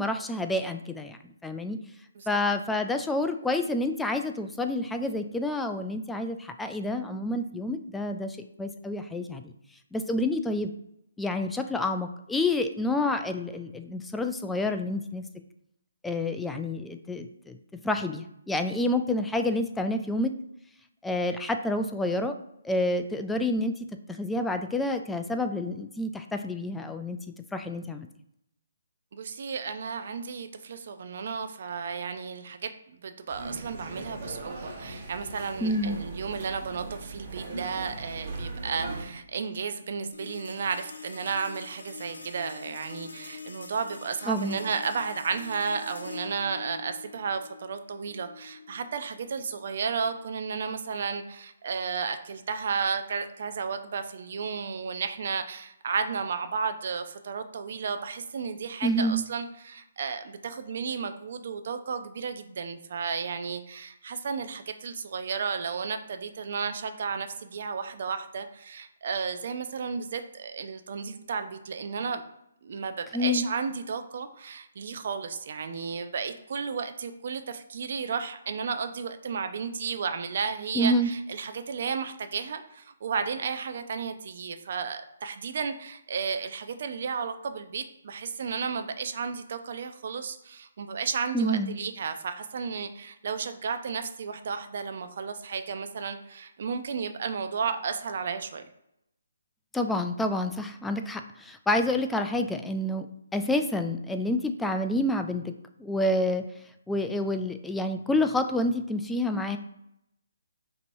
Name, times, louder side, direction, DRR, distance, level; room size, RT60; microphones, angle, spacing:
voice 1, 0.0-1.8 2.3-9.5 9.9-10.7 11.2-15.2 16.0-17.6 17.8-20.4 21.0-22.4 22.6-23.8 24.1-27.2 27.5-28.1 35.6-36.0 44.3-44.6 58.8-59.2 73.1-73.5 80.8-81.1 91.3-91.8 99.7-103.1 103.3-105.5 105.8-106.4 106.9-109.6, left 1 dB, 5° left, 6 dB, 0.3 m, -28 dB
voice 2, 29.1-72.2 72.6-98.7, right 5 dB, 55° right, 8 dB, 0.5 m, -33 dB
sound 1, 33.3-39.0, right 3 dB, 40° right, 1.2 m, -39 dB
sound 2, 40.1-50.7, left 4 dB, 80° left, 0.9 m, -45 dB
5.2 x 2.9 x 2.6 m, 0.80 s
figure-of-eight pair, 145°, 0 cm